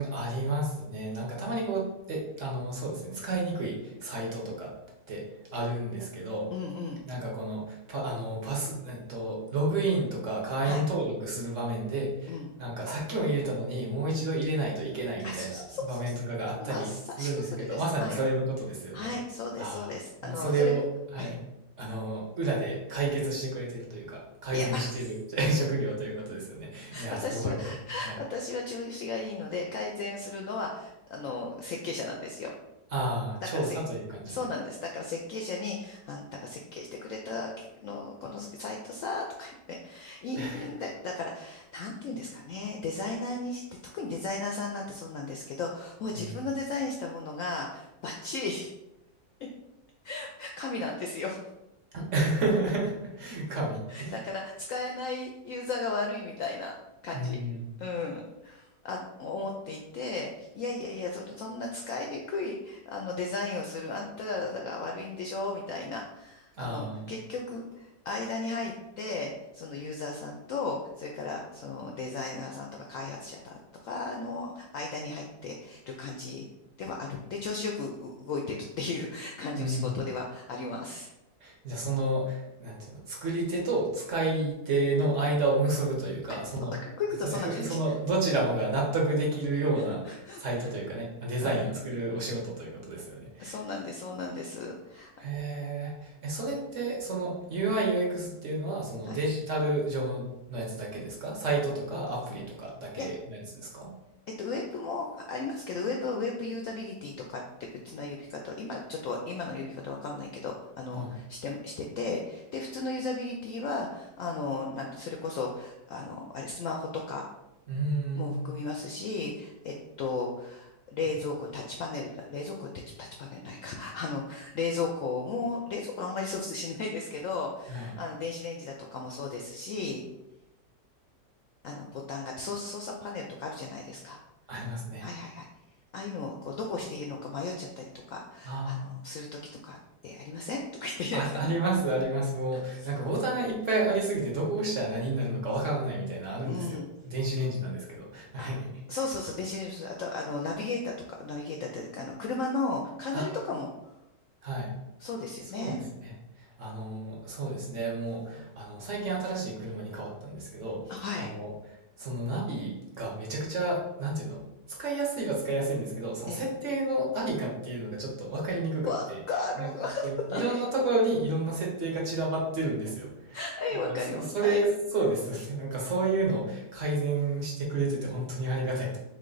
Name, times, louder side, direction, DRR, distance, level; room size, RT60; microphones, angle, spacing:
voice 1, 0.0-4.7 5.1-6.5 7.1-16.9 17.2-19.1 19.6-19.9 20.2-20.9 21.1-21.4 21.8-27.7 28.0-28.2 32.9-34.5 40.4-40.7 46.1-46.3 51.9-54.1 57.1-57.7 66.6-67.1 79.5-79.9 81.4-86.7 87.2-90.0 90.4-93.6 95.2-104.0 110.9-111.1 117.7-118.4 127.7-127.9 134.5-135.1 138.4-138.9 141.1-148.8 153.1-153.3 154.4-154.7 155.6-160.8 161.2-161.5 162.0-164.4 164.7-169.2 169.6-169.7 170.0-173.4 173.7-179.0, right 2 dB, 55° right, -2 dB, 1.0 m, -31 dB
voice 2, 6.5-7.0 10.6-10.8 12.3-12.5 14.1-14.3 15.2-16.0 16.6-18.2 18.9-20.7 21.2-21.3 24.5-24.9 26.9-32.5 33.5-33.8 34.3-37.5 37.8-43.6 43.9-48.7 50.0-51.4 53.9-56.7 57.0-57.4 57.8-76.5 76.8-81.1 86.6-87.9 89.8-90.7 91.4-91.7 93.4-95.1 99.0-99.2 102.9-103.1 104.4-117.3 118.1-122.7 123.0-130.0 131.6-134.2 135.0-135.5 135.9-139.8 140.0-141.5 142.5-142.6 146.4-146.9 148.4-148.5 148.9-150.9 151.2-153.7 155.0-155.8 160.9-161.3 166.3-166.4 168.8-170.6 173.3-174.6, left 3 dB, 75° left, 1 dB, 0.7 m, -35 dB
3.5 x 3.3 x 3.8 m, 0.93 s
omnidirectional pair, 1.8 m